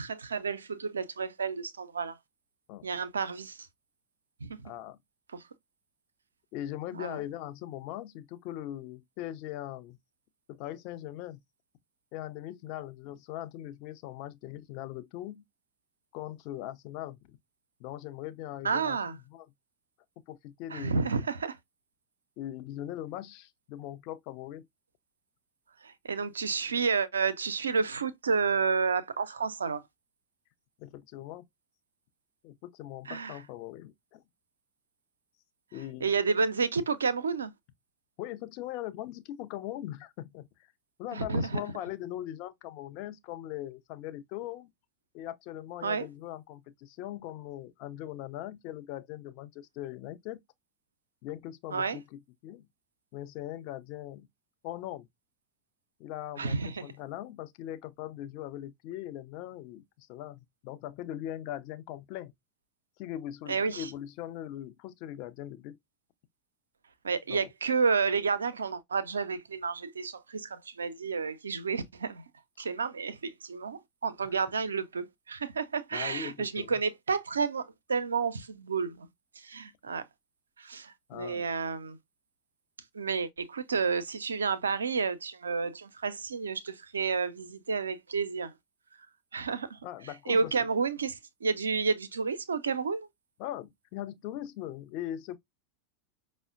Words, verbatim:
Très très belle photo de la Tour Eiffel de cet endroit-là. Ah. Il y a un parvis. Ah. Pour... Et j'aimerais bien ah. arriver en ce moment, surtout que le P S G, en... le Paris Saint-Germain, est en demi-finale. Je serai en train de jouer son match demi-finale retour contre Arsenal. Donc j'aimerais bien arriver ah. en ce moment pour profiter de, de visionner le match de mon club favori. Et donc tu suis, euh, tu suis le foot euh, en France alors? Effectivement. Le foot, c'est mon passe-temps favori. Et il y a des bonnes équipes au Cameroun? Oui, effectivement, il y a des bonnes équipes au Cameroun. Vous entendez souvent parler de nos légendes camerounaises comme les Samuel Eto'o. Et actuellement, il y a ouais. des joueurs en compétition comme André Onana, qui est le gardien de Manchester United. Bien qu'il soit ouais. beaucoup critiqué. Mais c'est un gardien hors norme. Il a montré son talent parce qu'il est capable de jouer avec les pieds et les mains et tout cela. Donc, ça fait de lui un gardien complet qui révolutionne, eh oui. qui révolutionne le poste de gardien de but. Mais il n'y a que euh, les gardiens qui ont le droit de jouer avec les mains. J'étais surprise, comme tu m'as dit, euh, qu'ils jouaient avec les mains, mais effectivement, en tant que gardien, il le peut. Ah, oui, je n'y connais pas très, tellement en football. Ouais. Ah. Mais... Euh... Mais écoute, euh, si tu viens à Paris, euh, tu, me, tu me feras signe, je te ferai euh, visiter avec plaisir. Ah, et au Cameroun, qu'est-ce qu'il y a du, il y a du tourisme au Cameroun? Ah, il y a du tourisme. Et c'est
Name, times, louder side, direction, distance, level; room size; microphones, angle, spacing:
voice 1, 0.0-2.2 2.8-3.6 4.4-4.6 5.3-5.4 6.9-7.2 18.6-19.2 20.7-21.6 25.8-29.8 33.1-33.4 36.0-37.5 41.1-41.6 45.8-46.1 51.7-52.0 56.4-56.8 63.5-63.9 67.0-72.2 72.6-79.1 79.4-80.0 80.6-82.0 82.9-88.5 89.3-89.8 90.3-93.1, right 5 dB, 80° right, 0.4 m, -30 dB
voice 2, 4.6-5.0 6.5-10.0 10.5-11.4 12.1-15.4 16.1-17.4 17.8-19.0 19.3-19.5 20.3-21.1 22.4-24.6 30.8-31.4 32.4-34.2 35.7-36.1 38.2-40.5 41.0-44.7 45.1-50.4 51.2-52.7 53.1-54.3 54.6-55.1 56.0-62.3 63.0-65.8 67.3-67.5 74.2-74.4 75.9-76.8 81.1-81.5 89.8-90.5 93.4-95.4, left 13 dB, 50° left, 0.5 m, -40 dB
5.3 x 2.1 x 2.4 m
figure-of-eight pair, 85°, 0 cm